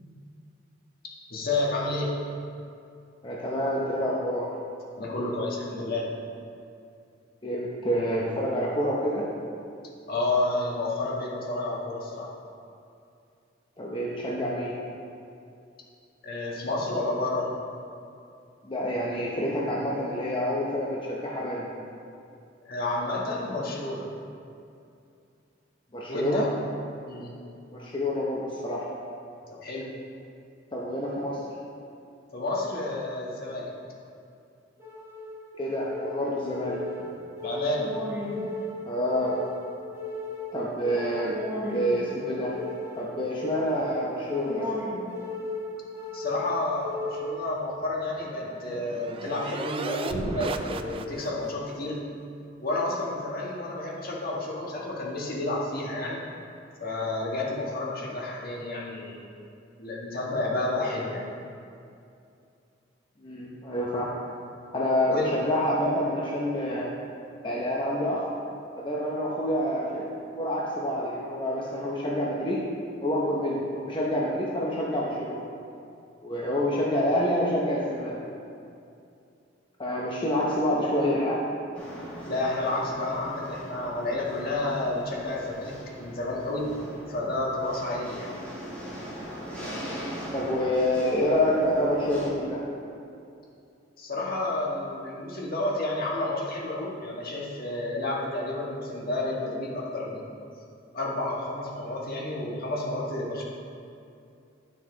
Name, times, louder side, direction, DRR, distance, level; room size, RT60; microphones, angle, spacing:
voice 1, 1.3-2.2 5.0-6.1 10.1-12.3 16.2-17.5 22.6-24.1 26.1-26.5 27.0-27.3 29.5-29.9 32.3-33.7 37.4-37.9 46.1-52.0 52.6-56.2 56.8-59.5 59.8-61.2 65.1-65.3 82.3-86.7 87.1-88.3 94.0-100.3 100.9-103.4, left 2 dB, 55° left, -3 dB, 1.5 m, -30 dB
voice 2, 3.2-4.5 7.4-9.3 13.8-14.7 18.6-21.7 25.9-26.5 27.7-28.9 30.7-31.4 35.5-36.8 38.8-39.4 40.5-41.3 41.7-42.5 42.9-44.7 63.2-64.1 64.7-66.8 67.4-68.2 68.8-72.6 73.0-75.4 76.2-78.2 79.8-81.4 89.5-89.8 90.3-92.6, equal, 25° left, -5 dB, 0.8 m, -27 dB
sound 1, 34.8-47.8, left 1 dB, 15° right, 1.5 m, -36 dB
Fador - in out, 47.9-51.5, right 3 dB, 30° right, 0.4 m, -35 dB
sound 2, 81.7-92.3, equal, 10° left, 2.0 m, -40 dB
10.0 x 6.3 x 3.9 m, 2.6 s
head